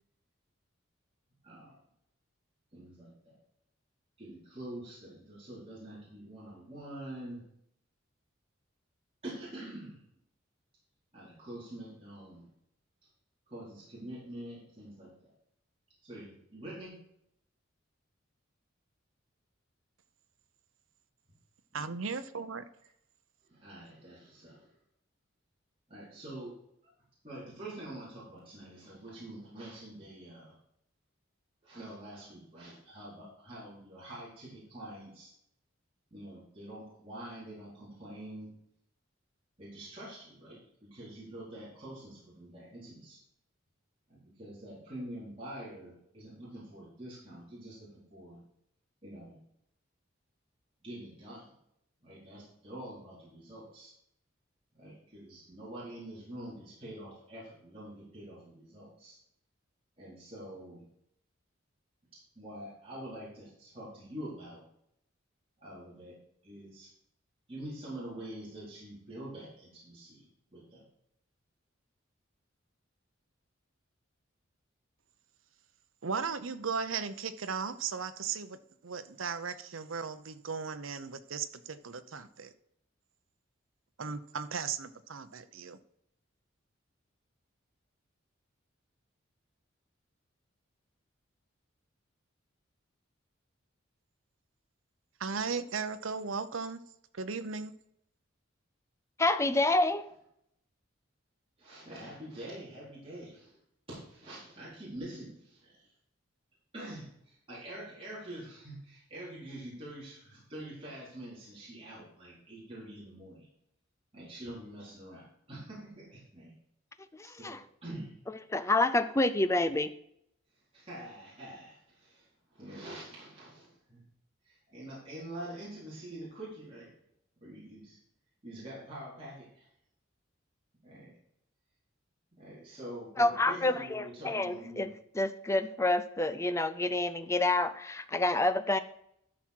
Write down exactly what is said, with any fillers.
uh, things like that. Getting close, that it does, so it doesn't have to be one on one. At a close um, causes commitment, things like that. So you, you with me? I'm here for it. All right, that's what's up. All right, so like the first thing I want to talk about tonight is like what you mentioned a uh, no last week, right? How about how your high ticket clients, you know, they don't whine, they don't complain, they just trust you, right? Because you built that closeness with them, that intimacy. Right? Because that premium buyer isn't looking for a discount; they're just looking for, you know, getting it done, right? That's they're all about the results, right? Because nobody in this room gets paid off of effort. We only get paid off of results. And so, what I would like to talk to you about, uh, Levette, is give me some of the ways that you build that intimacy with them. Why don't you go ahead and kick it off so I can see what, what direction we'll be going in with this particular topic? I'm I'm passing the baton back to you. Hi, Erica. Welcome. Good evening. Happy day. Happy day. Happy day. I keep missing you. Like Erica, Erica, Erica gives you thirty, thirty fast minutes and she out like eight thirty in the morning. Like she don't be messing around. Right. So, Listen, I like a quickie, baby. yeah. Ain't no, ain't a lot of intimacy in the quickie, right? Where you, you just you just got to power pack it. Right. Right. So, So but I'm basically, really what we're talking intense. about here. It's just good for us to, you know, get in and get out. I got other things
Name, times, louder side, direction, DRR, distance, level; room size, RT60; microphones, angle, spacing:
voice 1, 1.4-1.8 2.7-3.4 4.2-7.4 9.2-10.0 11.1-12.5 13.5-15.3 16.0-17.0 21.7-22.0 23.5-24.8 25.9-26.5 27.2-30.5 31.6-35.3 36.1-38.5 39.6-43.2 44.1-48.4 49.0-49.4 50.8-51.5 52.0-53.9 54.7-59.2 60.0-60.9 62.1-64.6 65.6-66.2 66.4-66.9 67.5-70.9 101.6-103.6 103.9-105.9 106.7-113.5 114.1-116.5 117.2-118.1 120.7-124.0 124.4-126.9 127.4-128.0 128.4-129.7 130.8-131.1 132.3-134.9, right 1 dB, 30° right, -8 dB, 4.4 m, -46 dB
voice 2, 21.7-22.7 76.0-78.6 78.8-82.5 84.0-85.8 95.2-96.8 97.1-97.7, right 5 dB, 80° right, 11 dB, 0.8 m, -36 dB
voice 3, 99.2-100.1 117.2-117.6 118.5-119.9 133.2-138.8, left 2 dB, 15° left, 12 dB, 0.5 m, -28 dB
13.0 x 6.1 x 4.6 m, 0.74 s
head